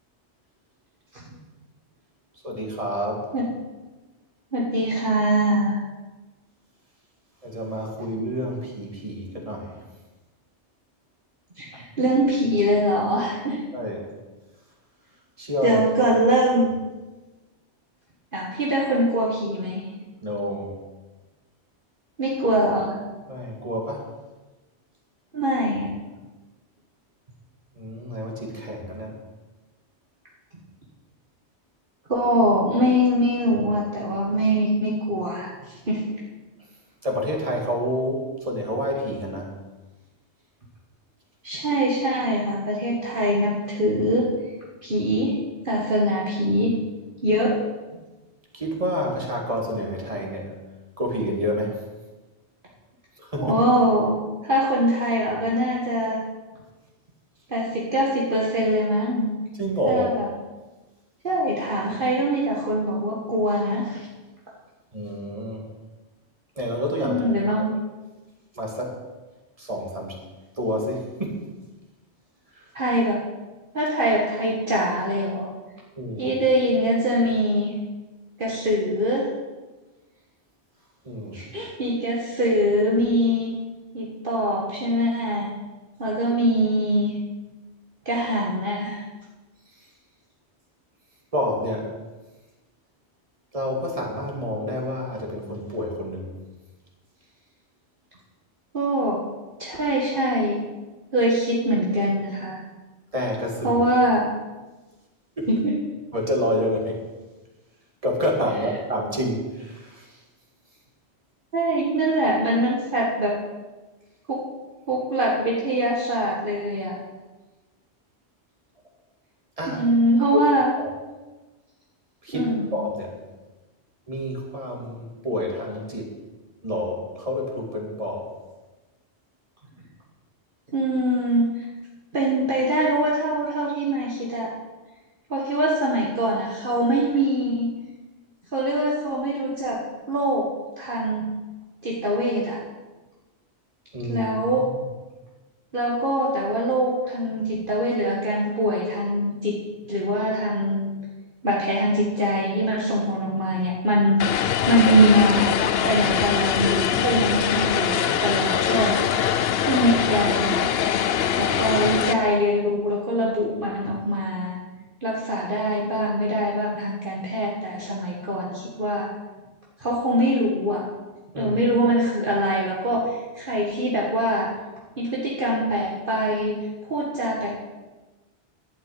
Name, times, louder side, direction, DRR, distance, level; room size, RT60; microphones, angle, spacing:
voice 1, 2.4-3.2 7.4-9.8 13.7-14.1 15.4-15.8 20.2-20.8 23.3-24.1 27.8-29.2 37.0-39.5 48.5-50.5 51.0-51.8 53.2-53.6 59.6-60.1 64.9-65.7 66.6-67.6 68.5-69.0 69.6-70.2 70.5-71.4 72.5-72.7 76.0-76.4 81.0-81.4 89.7-89.9 91.3-91.9 93.5-96.3 103.1-103.8 105.4-105.5 106.1-107.0 108.0-110.2 119.6-119.8 120.2-120.3 120.8-120.9 122.2-122.5 122.7-123.1 124.1-126.1 126.6-128.3 143.9-144.3 144.7-144.8 171.3-171.5, equal, 30° right, 0 dB, 2.3 m, -28 dB
voice 2, 4.5-5.8 11.6-13.6 15.6-16.7 18.3-19.9 22.2-23.0 25.3-25.9 32.1-36.0 41.4-44.3 44.8-45.4 45.6-46.7 47.2-47.5 53.4-56.2 57.5-59.3 59.9-60.3 61.2-64.1 67.0-67.7 72.7-73.2 73.7-75.5 76.2-77.7 78.4-79.3 81.3-83.5 83.9-85.5 86.0-87.1 88.1-89.0 98.7-99.2 99.6-100.6 101.1-102.6 103.6-104.2 105.5-105.7 111.5-113.4 114.3-114.4 114.9-117.0 119.7-120.7 122.3-122.7 130.7-131.6 132.1-134.5 135.3-137.7 138.5-139.8 140.1-140.5 140.8-141.3 141.8-142.6 144.1-144.7 145.7-149.6 149.9-150.9 151.4-154.2 154.7-159.0 159.6-160.6 161.4-164.5 165.0-169.1 169.8-170.8 171.3-174.5 175.0-176.6 176.8-177.6, equal, 50° right, -4 dB, 1.8 m, -23 dB
Vehicle, 154.2-162.1, left 9 dB, 65° left, 0.8 m, -23 dB
11.5 x 6.0 x 8.9 m, 1.2 s
omnidirectional pair, 1.2 m